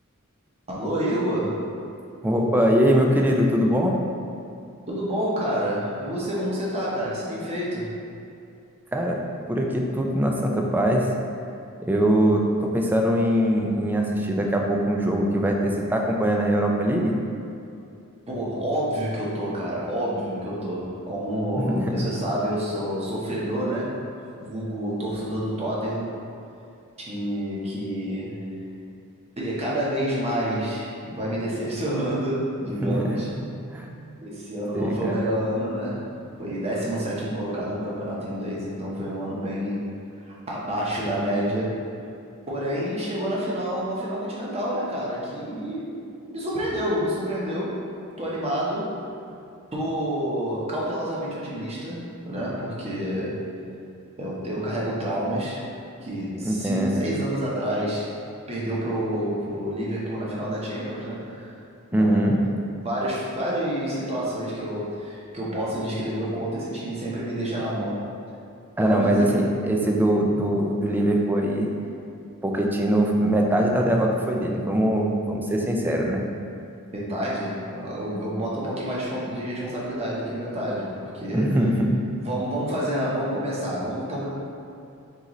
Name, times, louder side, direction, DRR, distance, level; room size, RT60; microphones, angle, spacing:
voice 1, 0.7-1.6 4.9-7.9 18.3-23.9 24.4-26.2 27.0-28.4 29.4-33.3 34.2-36.0 36.4-39.9 40.2-41.8 42.5-46.0 46.3-47.8 48.2-48.9 49.7-53.4 54.2-55.6 56.0-58.1 58.5-61.5 61.9-62.4 62.8-68.1 68.8-69.4 76.9-81.5 82.2-84.2, equal, 30° right, -6 dB, 0.9 m, -28 dB
voice 2, 2.2-3.9 8.9-9.2 9.5-11.1 11.8-17.1 21.6-22.1 32.8-33.9 34.7-35.2 56.4-57.0 61.9-62.4 68.8-71.7 72.4-76.2 81.3-81.9, equal, 10° right, 0 dB, 0.3 m, -22 dB
3.9 x 3.8 x 3.0 m, 2.5 s
head